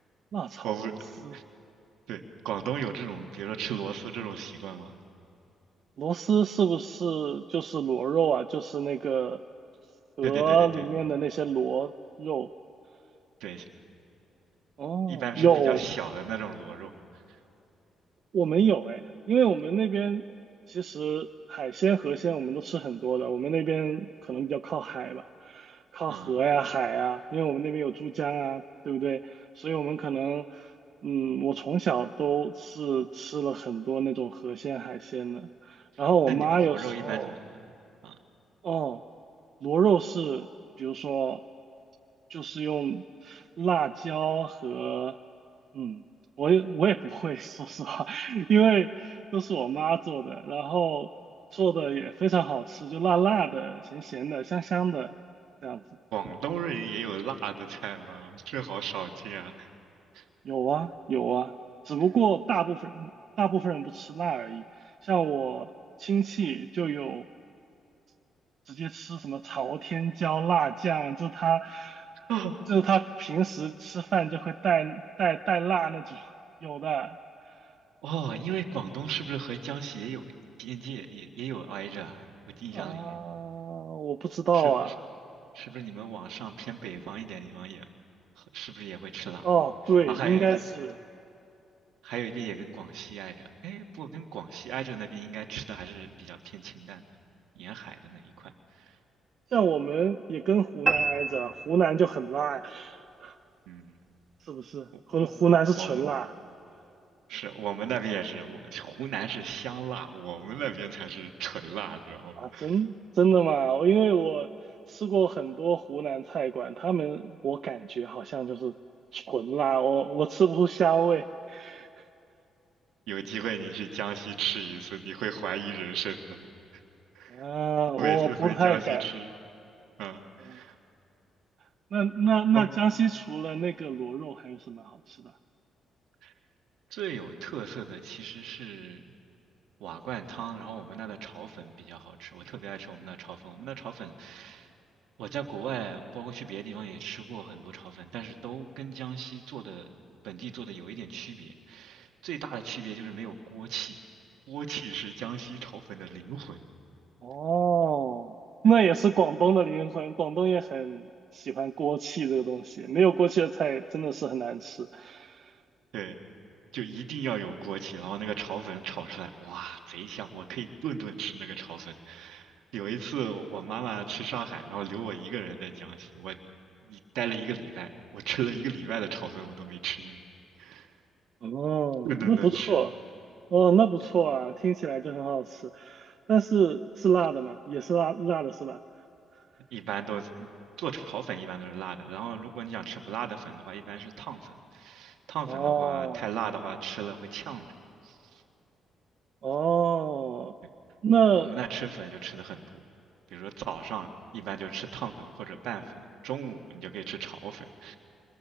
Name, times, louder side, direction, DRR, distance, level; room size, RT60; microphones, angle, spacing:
voice 1, 0.3-0.7 6.0-9.4 10.2-11.9 12.2-12.5 14.8-15.9 18.3-19.0 19.3-20.2 20.7-30.7 31.0-37.3 38.6-39.0 39.6-40.5 40.8-41.4 42.3-45.2 45.7-46.0 46.4-51.1 51.5-55.1 55.6-55.8 60.4-61.5 61.8-63.1 63.4-65.7 66.0-67.2 68.7-72.1 72.7-76.3 76.6-77.2 82.7-85.0 89.4-91.0 99.5-103.3 104.4-106.3 112.4-114.5 114.9-118.7 119.1-121.9 127.3-129.0 131.9-135.2 157.2-158.3 158.6-161.1 161.3-165.5 181.4-182.9 183.5-188.8 195.5-196.2 199.4-200.5 201.0-201.5, right 8 dB, 60° right, 7 dB, 0.6 m, -27 dB
voice 2, 2.1-5.0 10.2-10.8 13.4-13.7 15.1-17.4 26.1-26.4 36.3-37.6 38.0-38.2 56.1-59.7 60.1-60.2 72.3-72.6 78.0-80.3 80.6-82.3 82.6-83.2 84.5-84.9 85.5-87.8 88.4-89.5 90.1-90.5 92.0-97.0 97.6-98.5 98.8-99.0 103.7-103.9 105.2-105.3 105.8-106.0 107.3-112.8 123.1-126.5 127.2-127.4 128.0-129.3 130.0-130.7 132.5-132.7 136.2-136.3 136.9-139.1 139.8-144.7 145.2-149.9 150.2-154.0 154.5-156.7 165.9-166.1 166.7-176.4 176.8-180.2 180.6-180.9 182.0-182.8 189.7-190.5 190.8-197.7 198.0-198.4 201.3-202.6 203.3-208.0, right 8 dB, 85° right, 4 dB, 1.7 m, -36 dB
sound 1, 100.9-102.4, right 4 dB, 25° right, 2.1 m, -29 dB
28.5 x 25.5 x 7.2 m, 2.7 s
cardioid pair, 90°, 0 cm